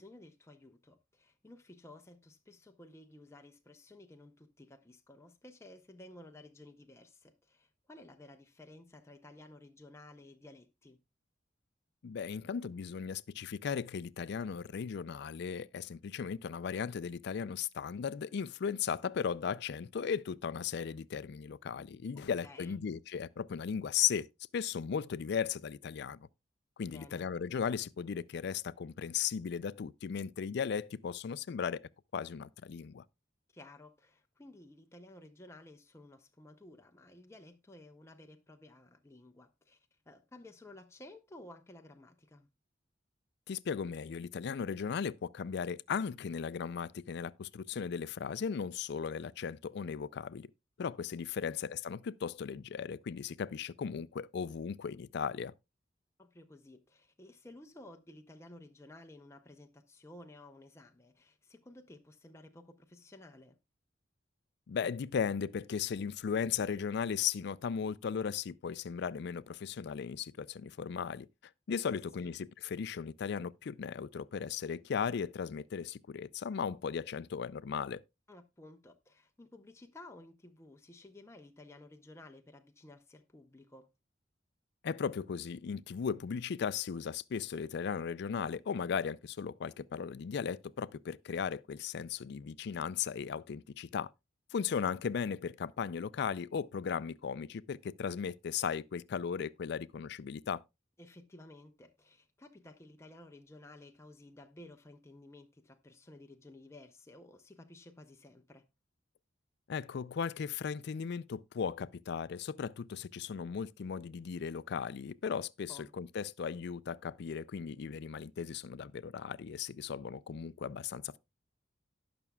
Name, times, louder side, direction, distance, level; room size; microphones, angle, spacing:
voice 1, 0.0-11.0 22.4-22.8 26.9-27.3 33.5-42.5 51.4-51.6 56.2-63.6 72.2-72.3 78.3-83.9 101.0-108.7 115.7-115.9, left 2 dB, 15° left, 0.6 m, -55 dB
voice 2, 12.0-24.3 24.5-26.2 26.8-33.0 43.5-50.5 50.8-55.5 64.7-71.3 71.7-78.0 84.8-94.1 94.5-100.6 109.7-121.2, left 7 dB, 60° left, 0.4 m, -36 dB
18.0 x 6.0 x 2.3 m
head